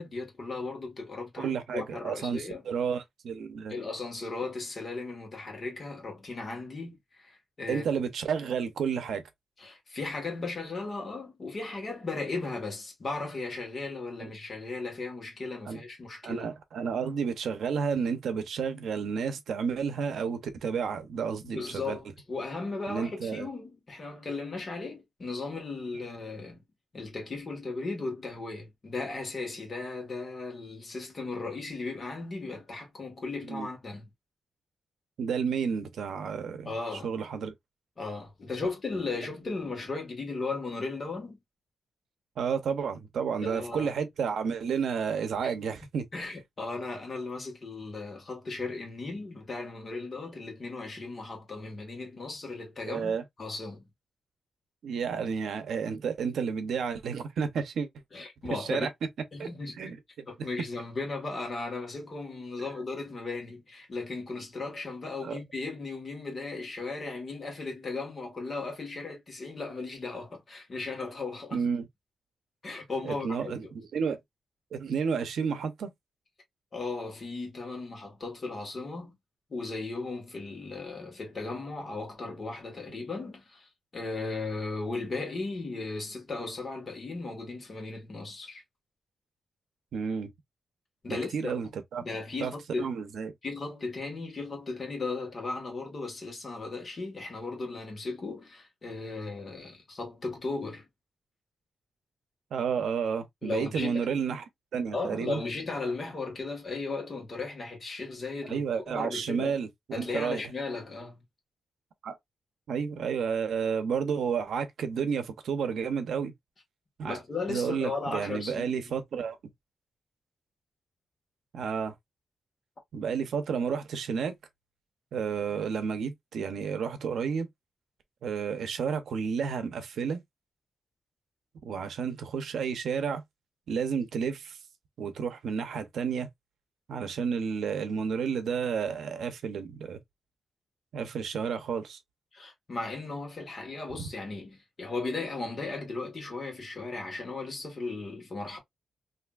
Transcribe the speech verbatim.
ديت كلها برضو بتبقى رابطة كل بالواجهة حاجة، الرئيسية. اسانسيرات ال... الأسانسيرات، السلالم المتحركة رابطين عندي. آه، انت اللي بتشغل كل حاجة. في حاجات بشغلها اه وفي حاجات براقبها، بس بعرف هي شغالة ولا مش شغالة، فيها مشكلة ما انا فيهاش مشكلة. انا انا قصدي بتشغلها ان انت بتشغل ناس تعملها او تتابعها، ده قصدي بتشغل. بالظبط. واهم بقى ان واحد انت فيهم احنا ما اتكلمناش عليه، نظام ال- التكييف والتبريد والتهوية، ده اساسي. ده ده السيستم الرئيسي اللي بيبقى عندي، بيبقى التحكم الكلي بتاعه عندنا. ده المين بتاع آه، اه. شغل حضرتك. اه انت شفت ال... شفت المشروع الجديد اللي هو المونوريل ده؟ اه طبعا طبعا، ده في كل ده حتة عامل لنا ازعاج يعني. اه انا انا اللي ماسك الخط شرق النيل بتاع المونوريل دوت ال اتنين وعشرين محطة من مدينة نصر للتجمع آه، العاصمة. يعني آه، انت انت اللي بتضيع عليك واحنا ماشيين في ما هو الشارع. مش ذنبنا بقى، انا انا ماسكهم نظام اداره مباني، لكن كونستراكشن بقى، ومين بيبني ومين مضايق الشوارع، مين قافل التجمع كلها وقافل شارع التسعين، لا ماليش دعوه مش انا طبعا. مم. هم اتنا- براحتهم. اتنين و- اتنين وعشرين محطة. اه في ثمان محطات في العاصمه، وزيهم في ال- في التجمع او اكتر بواحده تقريبا. آه والباقي آه، الستة او السبعه الباقيين موجودين في مدينه نصر. مم. ده ده كتير لسه قوي، انت بتعرف ده في بتعرف خط تتابعهم ازاي؟ في خط تاني في خط تاني ده تبعنا برضو، بس لسه ما بدأش، احنا برضو اللي هنمسكه. آه، خط اكتوبر. اه اه اه، لو بقية مشيت المونوريل الناحية التانية اه لو تقريبا. مشيت على المحور كده في اي وقت وانت رايح ناحية الشيخ زايد ايوه على لأكتوبر كده، الشمال وانت هتلاقيه على رايح. شمالك. اه ع- ايوه ايوه، آه، برضو عك الدنيا في اكتوبر جامد قوي. بس ده عايز لسه اقول لك ولا 10 يعني بقالي سنين. فترة. اه، بقالي فترة ما روحتش هناك. آه لما جيت يعني رحت قريب. آه الشوارع كلها مقفلة، وعشان تخش أي شارع لازم تلف وتروح من الناحية التانية، علشان ال- المونوريل ده قافل ال- قافل الشوارع خالص. مع انه هو في الحقيقة بص يعني يعني هو بيضايق هو مضايقك دلوقتي شوية في الشوارع، عشان هو لسه في ال- في مرحلة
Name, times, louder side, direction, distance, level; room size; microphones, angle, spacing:
voice 1, 0.0-2.6 3.7-7.9 9.6-16.5 21.4-26.6 26.9-34.1 36.6-37.1 38.0-41.4 43.4-43.9 45.4-45.5 46.1-53.9 58.1-58.9 59.3-59.9 60.3-71.6 72.6-73.5 76.7-79.2 79.5-88.6 91.0-91.5 92.0-92.9 93.4-100.8 103.4-104.1 104.9-109.6 109.9-111.2 117.0-118.9 142.3-148.6, left 3 dB, 35° left, 1.3 m, -36 dB
voice 2, 1.4-3.7 7.7-9.2 14.2-14.3 15.7-15.8 16.2-22.0 22.9-23.5 33.5-33.7 35.2-36.7 37.0-37.5 42.4-46.1 52.9-53.2 54.8-57.9 58.5-58.9 59.4-59.5 59.8-60.5 65.2-65.4 71.5-71.9 73.0-74.2 74.7-75.9 89.9-90.3 91.1-92.0 92.4-92.5 92.8-93.3 102.5-104.4 104.7-105.4 108.5-110.4 112.0-112.2 112.7-116.3 117.0-117.2 117.5-119.4 121.5-121.9 122.9-124.3 125.1-127.5 128.2-130.2 131.6-133.2 133.7-134.6 135.0-136.3 136.9-140.0 140.9-142.0, right 6 dB, 85° right, 0.6 m, -31 dB
3.3 x 2.6 x 2.3 m
wide cardioid pair, 150°, 0 cm